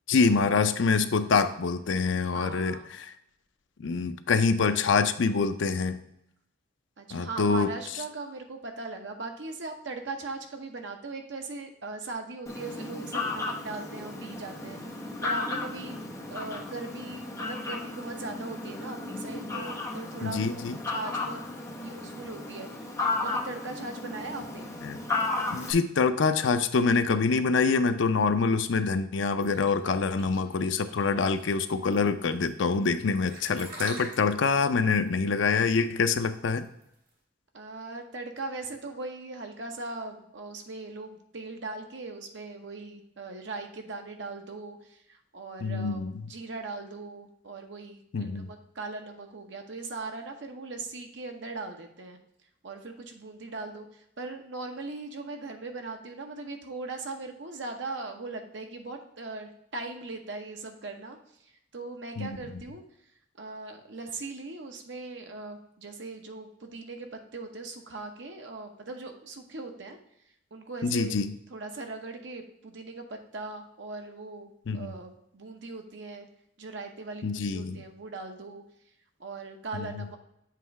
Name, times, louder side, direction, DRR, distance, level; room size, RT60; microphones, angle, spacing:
voice 1, 0.1-3.1 3.8-6.0 7.1-7.7 20.2-20.8 24.8-25.0 25.5-36.7 45.6-46.1 48.1-48.5 62.2-62.4 70.8-71.3 74.7-74.9 77.2-77.8 79.7-80.1, left 4 dB, 70° left, 9 dB, 0.5 m, -25 dB
voice 2, 2.3-2.9 7.0-14.8 15.2-15.9 16.3-21.4 21.8-22.9 23.2-24.7 37.5-52.2 52.6-61.2 61.4-62.8 63.4-70.0 70.5-71.1 71.5-76.3 76.6-78.6 79.2-80.2, right 3 dB, 65° right, 4 dB, 0.9 m, -39 dB
Fowl, 12.5-25.7, left 3 dB, 15° left, 1.0 m, -34 dB
sound 1, 29.4-37.1, right 1 dB, 45° right, 1.8 m, -45 dB
7.6 x 3.1 x 4.6 m, 0.80 s
head